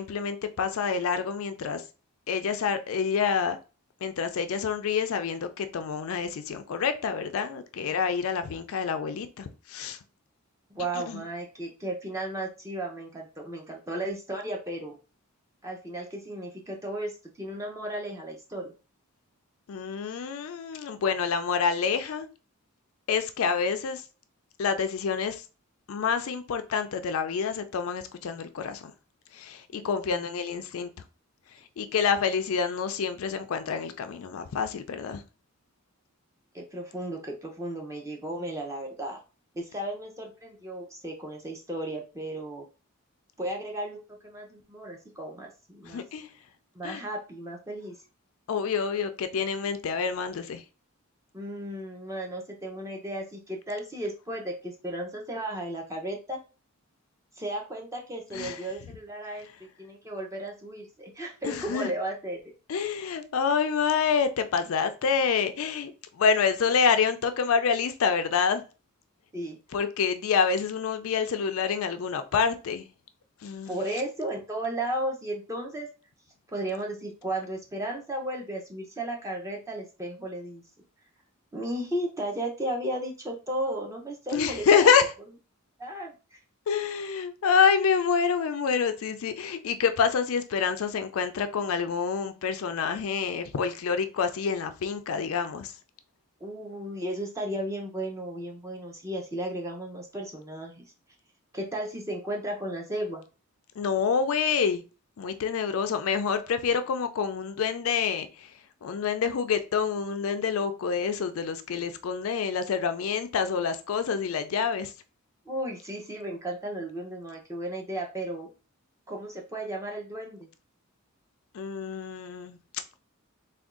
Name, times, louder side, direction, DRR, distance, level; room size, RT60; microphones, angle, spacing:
voice 1, 0.0-1.8 2.3-3.6 4.0-10.0 11.1-11.2 19.7-22.3 23.1-24.0 24.6-25.4 25.9-28.9 29.3-30.9 31.8-35.2 45.9-46.3 46.8-47.0 48.5-50.6 58.3-58.6 61.4-61.9 62.7-65.9 66.2-68.6 69.7-72.8 73.4-73.8 84.3-85.0 86.7-95.7 103.8-104.8 105.2-108.5 108.8-114.9 121.5-122.6, left 6 dB, 65° left, 9 dB, 0.4 m, -27 dB
voice 2, 10.7-15.0 15.6-18.7 29.7-30.4 36.5-39.2 39.5-42.6 43.4-46.0 46.7-48.0 51.3-56.4 57.4-59.5 59.8-62.4 69.3-69.6 73.7-75.9 76.5-80.6 81.5-84.9 85.8-86.4 96.4-100.8 101.5-103.2 115.5-118.5 119.1-120.5, right 1 dB, 15° right, 0 dB, 0.7 m, -34 dB
3.5 x 2.3 x 3.7 m, 0.33 s
head